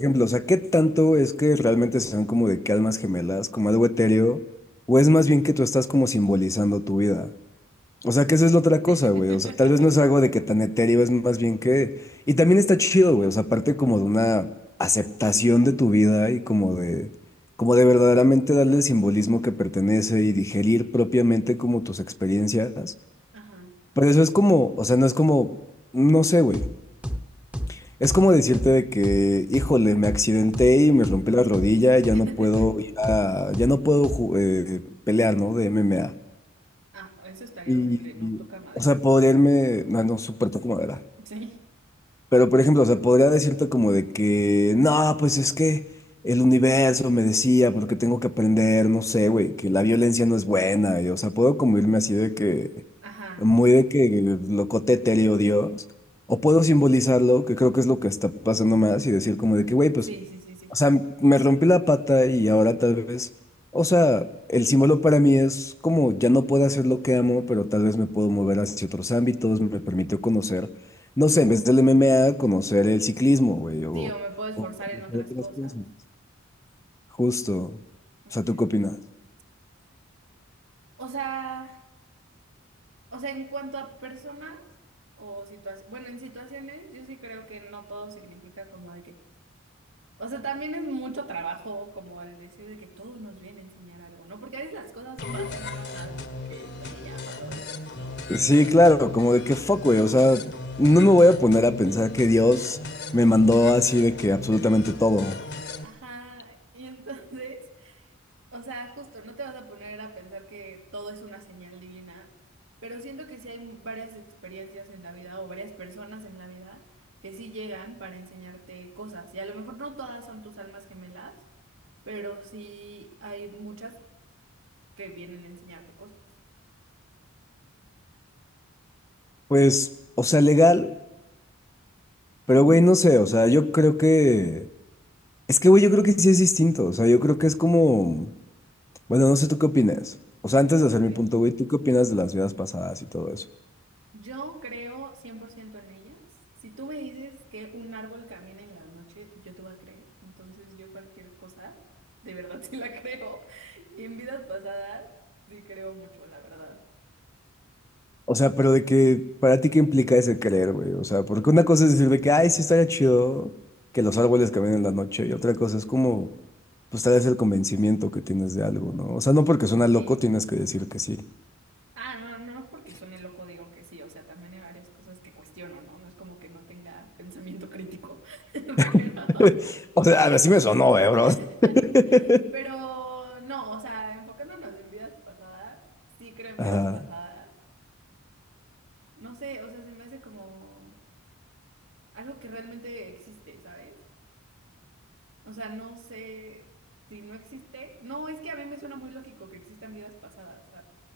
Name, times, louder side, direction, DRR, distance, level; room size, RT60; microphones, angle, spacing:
voice 1, 0.0-4.4 4.9-7.3 8.0-11.9 12.3-14.5 14.8-17.1 17.6-22.9 24.0-25.5 25.9-26.6 27.7-34.8 35.1-36.1 37.7-38.4 38.8-41.0 42.3-45.8 46.2-52.7 53.4-55.8 56.3-60.1 60.7-63.3 63.7-70.7 71.2-74.1 75.1-75.7 77.2-77.8 78.3-79.0 98.3-100.4 100.8-102.8 103.1-105.4 129.5-129.9 130.2-130.9 132.5-134.7 135.5-138.3 139.1-140.1 140.4-143.4 158.3-163.5 163.9-166.3 166.9-171.2 178.8-178.9 179.4-179.5 180.0-181.4 181.6-182.4 186.6-187.0, left 1 dB, 15° left, 11 dB, 0.7 m, -20 dB
voice 2, 8.9-9.9 23.3-23.7 32.1-32.7 36.9-38.9 41.2-41.6 53.0-53.5 60.1-60.7 73.9-75.8 78.2-78.7 81.0-81.8 83.1-84.6 85.2-89.2 90.2-98.2 105.8-108.1 108.5-112.3 112.8-116.8 117.2-121.4 122.1-124.0 125.0-126.1 132.5-132.8 140.9-141.2 144.1-146.2 146.6-151.8 152.2-155.1 155.5-156.8 169.9-170.2 172.0-179.7 181.2-181.7 182.5-185.8 186.2-187.5 189.2-191.0 192.1-194.0 195.4-196.7 197.1-200.8, right 3 dB, 70° right, 3 dB, 2.6 m, -39 dB
sound 1, 26.5-26.7 27.0-27.2 27.5-27.7 28.0-28.2 28.5-28.7 29.0-29.2 29.5-29.7 30.0-30.2 30.5-30.7 31.0-31.2 31.5-31.7 32.0-32.2 32.5-32.7 33.0-33.2 33.5-33.7 34.0-34.2, equal, 5° right, 1.3 m, -28 dB
sound 2, 95.2-105.8, left 3 dB, 55° left, 1.9 m, -36 dB
19.0 x 18.5 x 8.3 m, 0.97 s
head